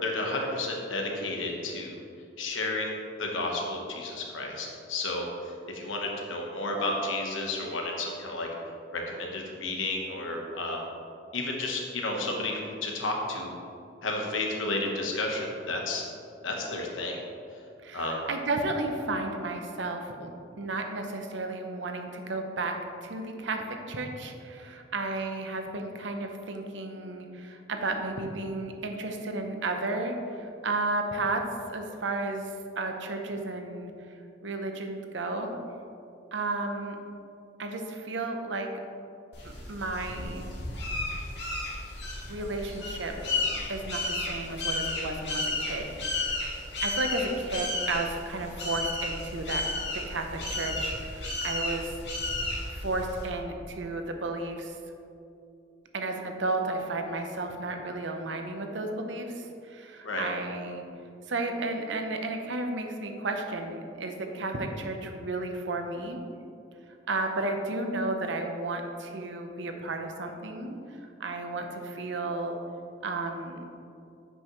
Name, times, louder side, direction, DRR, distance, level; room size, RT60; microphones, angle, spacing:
voice 1, 0.0-2.0 2.4-2.9 3.2-8.5 8.9-10.8 11.3-13.5 14.0-16.0 16.4-17.2 17.9-18.2 60.0-60.3, left 2 dB, 90° left, 0 dB, 1.2 m, -32 dB
voice 2, 17.8-20.3 20.6-31.4 31.7-33.9 34.4-35.5 36.3-37.0 37.6-38.7 39.7-40.5 42.3-43.1 43.7-46.4 46.8-49.6 50.1-51.9 52.7-54.8 55.9-60.8 61.3-66.2 67.1-72.6 73.0-73.7, right 2 dB, 75° right, 4 dB, 0.7 m, -33 dB
sound 1, 39.3-53.3, left 2 dB, 60° left, 1.7 m, -33 dB
10.0 x 5.4 x 3.1 m, 2.6 s
head